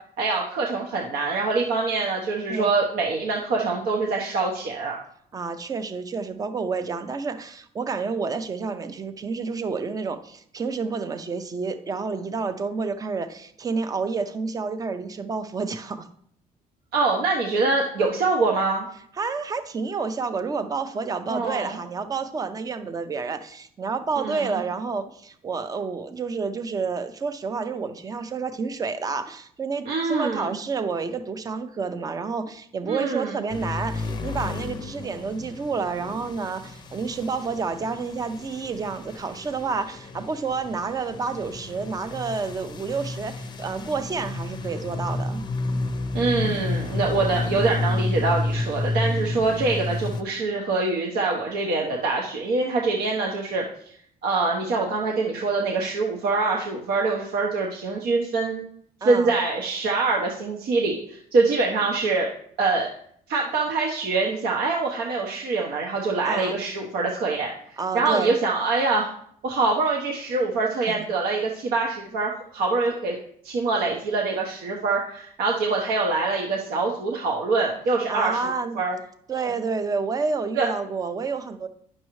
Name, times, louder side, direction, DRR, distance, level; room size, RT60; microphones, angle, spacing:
voice 1, 0.2-5.0 16.9-18.9 21.3-21.8 24.2-24.6 29.9-30.6 32.9-33.4 46.1-53.9 54.2-58.6 59.0-62.3 62.6-62.9 63.3-69.1 69.4-73.2 73.4-78.4 78.7-79.0 80.5-80.7, right 3 dB, 75° right, -1 dB, 1.0 m, -24 dB
voice 2, 5.3-16.1 19.2-45.4 59.0-59.3 66.3-66.6 67.8-68.4 70.9-71.0 78.1-78.8 79.3-81.7, right 4 dB, 25° right, 10 dB, 0.5 m, -29 dB
sound 1, 33.5-50.2, left 2 dB, 30° left, 0.6 m, -31 dB
9.9 x 6.3 x 3.1 m, 0.66 s
cardioid pair, 165°, 16 cm